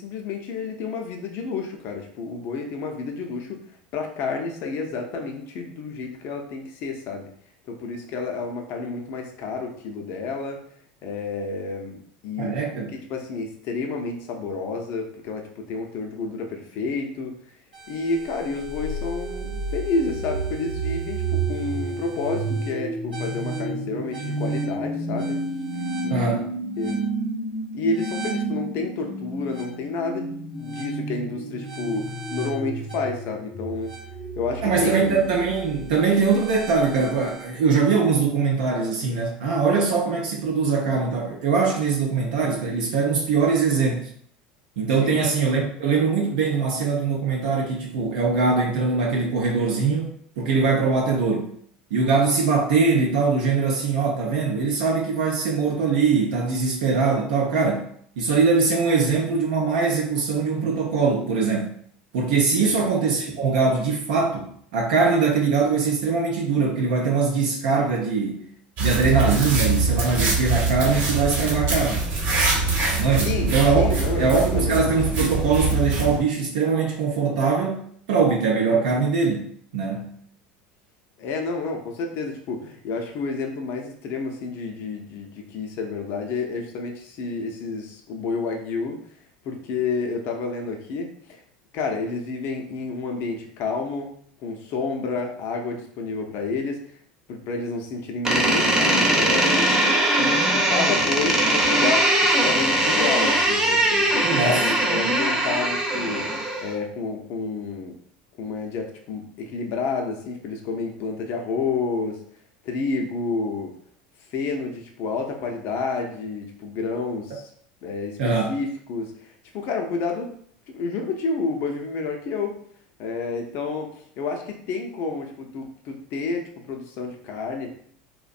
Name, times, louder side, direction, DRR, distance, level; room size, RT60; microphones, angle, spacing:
voice 1, 0.0-3.6 3.9-7.3 7.7-10.6 11.0-12.0 12.2-17.4 17.9-25.4 26.0-26.5 26.8-27.0 27.7-33.9 34.4-35.2 45.0-45.3 62.6-62.8 73.2-74.8 81.2-89.0 89.4-91.4 91.7-94.1 94.4-96.8 97.3-99.7 100.2-106.2 106.6-107.9 108.4-112.2 112.6-113.7 114.3-117.5 117.8-120.3 120.7-122.5 123.0-127.7, left 4 dB, 55° left, 3 dB, 0.6 m, -30 dB
voice 2, 12.4-12.9 26.1-26.4 34.6-44.1 44.8-50.1 50.4-51.5 51.9-61.8 62.1-68.5 68.8-72.0 73.0-80.1 104.2-104.6 104.9-105.0 118.2-118.5, right 4 dB, 75° right, -1 dB, 0.5 m, -22 dB
sound 1, 17.7-37.5, right 2 dB, 90° right, 0.9 m, -31 dB
sound 2, 68.8-76.2, right 3 dB, 50° right, 0.9 m, -23 dB
Door, 98.2-106.7, right 1 dB, 15° right, 0.7 m, -21 dB
2.5 x 2.1 x 2.4 m, 0.62 s
hypercardioid pair, 80°, 5 cm